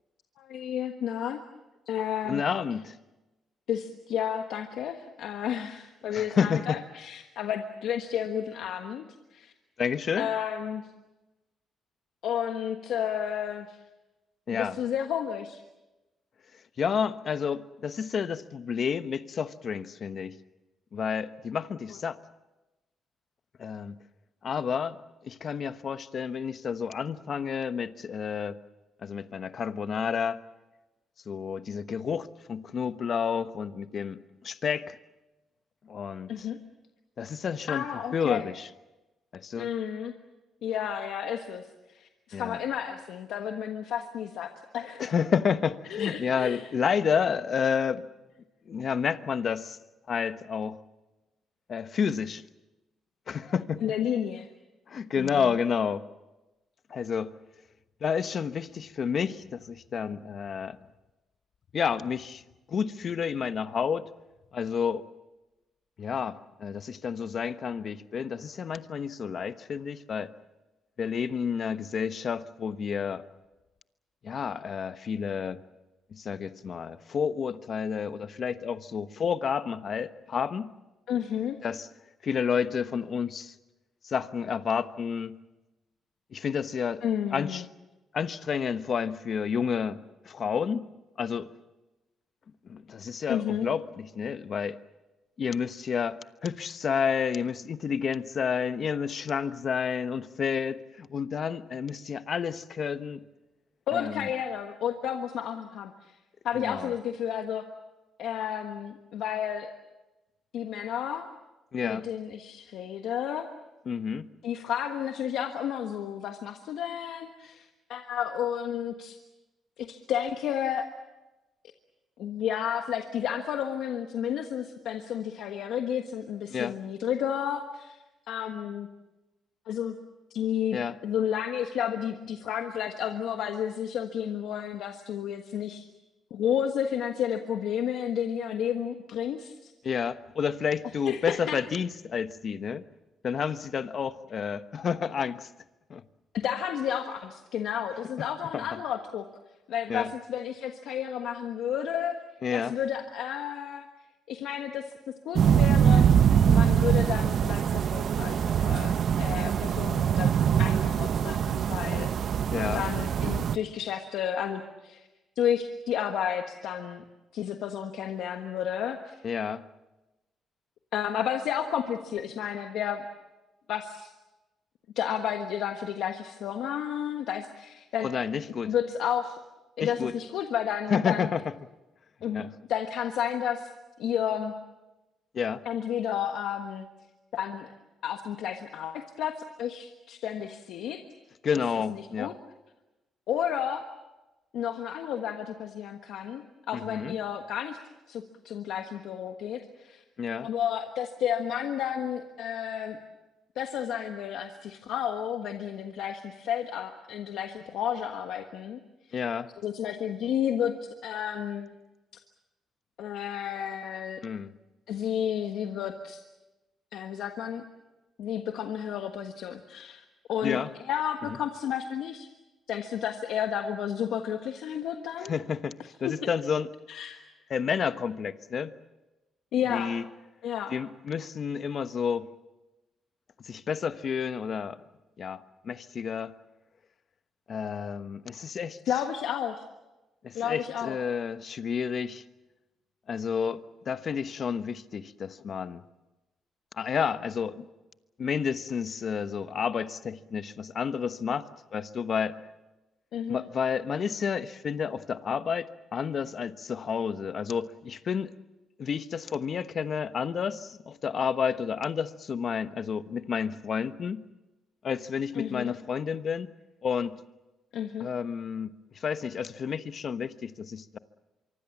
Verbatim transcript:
Hi, na? Guten Ähm, Abend. bist ja, danke. Äh, bei mir ist Nachmittag, aber wünsche dir 'n guten Abend. Dankeschön. Ähm, und, äh, bist du Ja. sehr hungrig? Ja, also, das ist ja das Problem mit Softdrinks, finde ich, weil die machen dich satt. Ähm, aber ich kann mir vorstellen, wenn ich da so anfange mit äh, also, mit meiner Carbonara, so dieser Geruch von Knoblauch und mit dem Speck und Mhm. das ist dann schon Ah, okay. verführerisch, weißt du? Mhm. Ja, ja, ist es. Das kann man Ja. immer essen, da wird man fast nie satt. Ja, leider, äh, ja, merkt man das halt auch, äh, physisch. In der Linie. Genau, Mhm. genau. Also, da ist schon wichtig für mich, dass ich dann, äh, ja, mich gut fühle in meiner Haut. Also, ja, äh, dass ich dann so sein kann, wie ich bin. Das ist ja manchmal nicht so leicht, finde ich, weil wir leben in 'ner Gesellschaft, wo wir, ja, äh, viele, ich sage jetzt mal, Vorurteile oder vielleicht auch so Vorgaben halt haben, Mhm. dass viele Leute von uns Sachen erwarten. Ich finde das ja Mhm. anst anstrengend, vor allem für junge Frauen. Also, das ist ja Mhm. unglaublich, ne? Weil ihr müsst ja hübsch sein, ihr müsst intelligent sein, ihr müsst schlank sein und fit und dann, äh, müsst ihr alles können. Und Ähm, Karriere und Job muss man auch noch haben. Habe ich auch so das genau. Gefühl, also, ähm, weil die Männer, mit Ja. denen ich rede, Mhm. die fragen natürlich auch immer so: „Was machst du denn?“ Äh, und ich denke, ja, vielleicht die Anforderungen, zumindestens wenn's um die Karriere geht, sind 'n Ja. bisschen niedriger. Ähm, also, die Ja. solange ich glaube, die die fragen vielleicht auch nur, weil sie sichergehen wollen, dass du jetzt nicht große finanzielle Probleme in den ihr Leben bringst. Ja, oder vielleicht du besser verdienst als die, ne? Dann haben sie dann auch, äh, Angst. Da haben sie auch Angst, genau. Das ist auch noch 'n anderer Druck, weil was Ja. jetzt, wenn ich jetzt Karriere machen würde, das Ja. würde äh, ich meine, das das Gute wäre, man würde dann langsam irgendwann, äh, äh, versuchen, das einfacher zu machen, weil man Ja. dann in durch Geschäfte also, durch die Arbeit dann diese Person kennenlernen würde. Ja. Ähm, aber ist ja auch kompliziert. Ich meine, wer was da arbeitet ihr dann für die gleiche Firma? Da ist Oh dann nein, nicht gut. wird's auch Nicht das ist gut. nicht gut, weil dann dann hm, Ja. dann kann's sein, dass ihr Ja. entweder, ähm, dann auf dem gleichen Arbeitsplatz euch ständig seht, das ist Genau, nicht ja. gut, oder noch 'ne andere Sache, die passieren kann, auch wenn Mhm. ihr gar nicht zu zum gleichen Büro geht, Ja. aber dass der Mann dann, äh, besser sein will als die Frau, wenn die in dem gleichen Feld ar in der gleichen Branche arbeiten. Ja. Also, zum Beispiel die wird, ähm äh, Mhm. sie sie wird, äh, wie sagt man sie bekommt 'ne höhere Position. Und Ja. er Mhm. bekommt's zum Beispiel nicht. Denkst du, dass er darüber superglücklich sein wird dann? Das ist dann so 'n, äh, Männerkomplex, ne? Ja, Die ja. die müssen immer so sich besser fühlen oder, ja, mächtiger. Ähm, es ist echt Glaube ich auch. es ist Glaube ich echt, auch. äh, schwierig. Also, da finde ich schon wichtig, dass man ah, ja, also, mindestens, äh, so arbeitstechnisch was anderes macht, weißt du, weil ma Mhm. weil man ist ja, ich finde, auf der Arbeit anders als zu Hause. Also, ich bin, wie ich das von mir kenne, anders auf der Arbeit oder anders zu meinen also, mit meinen Freunden, als wenn ich mit meiner Mhm. Freundin bin. Und, Mhm. ähm, ich weiß nicht, also, für mich ist schon wichtig, dass ich da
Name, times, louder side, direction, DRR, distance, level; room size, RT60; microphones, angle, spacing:
voice 1, 0.4-1.4 1.9-2.4 3.7-9.0 9.3-9.5 10.2-10.8 12.2-13.8 14.5-15.6 36.3-36.6 37.7-38.5 39.5-40.1 40.6-41.6 41.9-45.1 45.9-46.7 53.8-54.5 55.2-55.6 81.1-81.6 87.0-87.6 93.3-93.7 103.9-106.1 106.4-107.7 108.2-109.7 110.5-111.3 111.8-113.5 114.4-119.2 119.8-120.9 122.2-128.0 128.3-128.9 129.7-129.9 130.3-130.8 131.0-135.9 136.3-139.7 141.0-141.6 146.3-149.2 149.7-152.2 152.5-153.9 154.3-154.9 155.2-156.1 156.5-160.3 160.6-165.1 165.4-167.0 167.3-169.2 170.9-173.0 173.7-174.1 174.9-178.1 178.7-179.4 179.8-181.3 182.2-183.7 184.0-184.5 185.6-186.9 187.3-187.7 188.0-191.0 191.9-192.3 193.3-193.8 194.5-197.8 198.1-200.0 200.4-203.0 203.5-208.8 209.1-209.2 209.6-211.7 213.0-214.2 214.9-216.2 216.9-217.6 218.2-220.6 220.8-222.3 222.7-225.3 226.0-226.1 226.9-227.2 229.5-229.9 230.4-230.7 238.8-239.6 240.3-241.0 253.1-253.4 265.3-265.7 267.7-268.1, left 9 dB, 80° left, 6 dB, 1.4 m, -32 dB
voice 2, 2.2-3.0 6.1-6.8 9.8-10.3 14.5-14.8 16.8-20.3 20.9-22.2 23.6-24.0 24.4-25.0 25.2-28.6 29.0-30.4 31.3-35.0 35.9-36.5 37.2-37.8 38.1-38.7 39.3-39.7 42.3-42.6 45.0-48.1 48.7-49.8 50.1-50.8 51.7-52.4 53.3-53.8 54.9-56.0 56.9-57.3 58.0-60.8 61.7-62.4 62.7-64.1 64.5-65.0 66.0-70.3 71.0-73.2 74.2-75.6 76.1-80.7 81.6-81.9 82.2-83.5 84.0-85.4 86.3-87.0 87.3-87.6 88.1-90.9 91.2-91.5 92.7-94.8 95.4-103.2 103.9-104.3 106.6-106.9 111.7-112.1 113.9-114.3 126.5-126.7 130.7-131.0 139.8-142.8 143.2-145.5 145.9-146.0 148.2-148.3 148.5-148.6 149.9-150.1 152.4-152.7 162.5-162.8 169.2-169.6 178.0-178.7 179.8-180.1 180.9-181.5 182.3-182.5 185.3-185.6 191.4-192.3 196.7-197.2 200.2-200.5 209.1-209.5 214.2-214.5 220.4-220.7 225.3-225.7 226.0-226.7 227.5-228.7 229.6-230.1 230.7-232.3 233.4-234.8 235.2-236.3 237.5-238.8 240.2-242.2 243.1-245.8 246.7-247.6 248.2-252.4 253.3-258.3 258.8-264.2 264.8-266.5 266.8-267.2 268.0-271.0, left 7 dB, 55° left, 12 dB, 1.1 m, -30 dB
sound 1, 155.4-163.6, right 8 dB, 60° right, 0.8 m, -23 dB
24.5 x 24.0 x 7.3 m, 1.1 s
cardioid pair, 90°, 0 cm